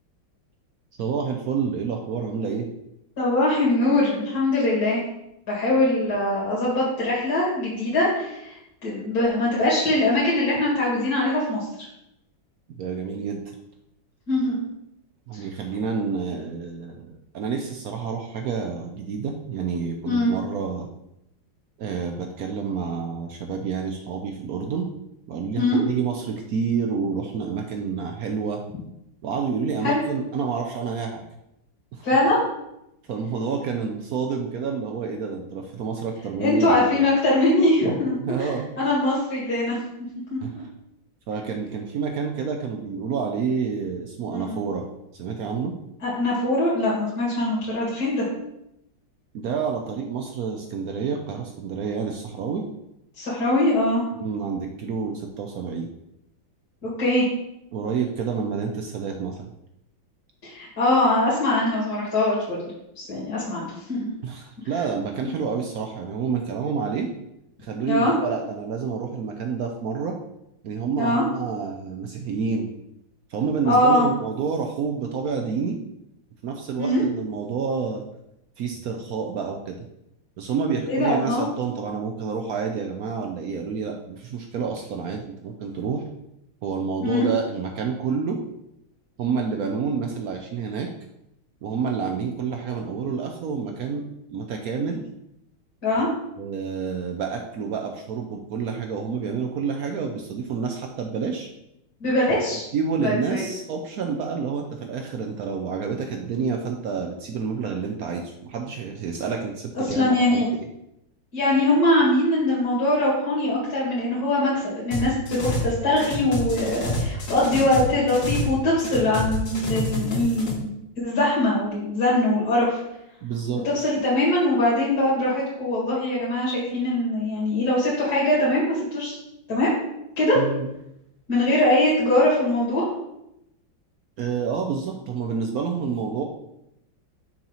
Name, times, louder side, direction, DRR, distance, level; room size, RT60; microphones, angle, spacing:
voice 1, 1.0-2.7 12.8-13.4 15.3-20.9 21.8-24.9 25.3-28.6 29.2-31.2 31.9-32.1 33.0-37.0 38.2-38.7 40.4-40.7 41.3-44.9 45.1-45.8 49.3-52.7 54.1-55.9 57.7-59.5 64.2-67.1 67.6-70.2 70.6-72.7 73.3-75.8 76.4-78.0 78.6-79.8 80.4-86.0 86.6-88.4 89.2-90.9 91.6-95.0 96.4-101.5 102.7-110.7 123.2-123.6 130.3-130.7 134.2-136.2, right 5 dB, 80° right, 3 dB, 0.8 m, -28 dB
voice 2, 3.2-5.0 5.5-11.6 14.3-14.5 20.0-20.3 25.6-25.8 29.8-30.0 32.0-32.4 36.4-38.2 38.8-39.8 40.3-40.6 44.3-44.6 46.0-48.3 53.2-54.0 56.8-57.3 60.4-62.6 63.0-64.1 67.9-68.1 71.0-71.2 73.6-74.1 76.8-77.0 80.9-81.5 87.0-87.3 95.8-96.1 102.0-102.7 103.0-103.5 109.9-110.5 111.3-122.8 123.6-129.1 129.5-129.7 130.2-130.4 131.3-132.9, left 1 dB, 50° left, -8 dB, 2.3 m, -22 dB
sound 1, 114.9-115.7 116.0-118.5 118.8-120.5, left 2 dB, 65° left, 2.4 m, -28 dB
6.4 x 2.9 x 5.5 m, 0.84 s
omnidirectional pair, 2.2 m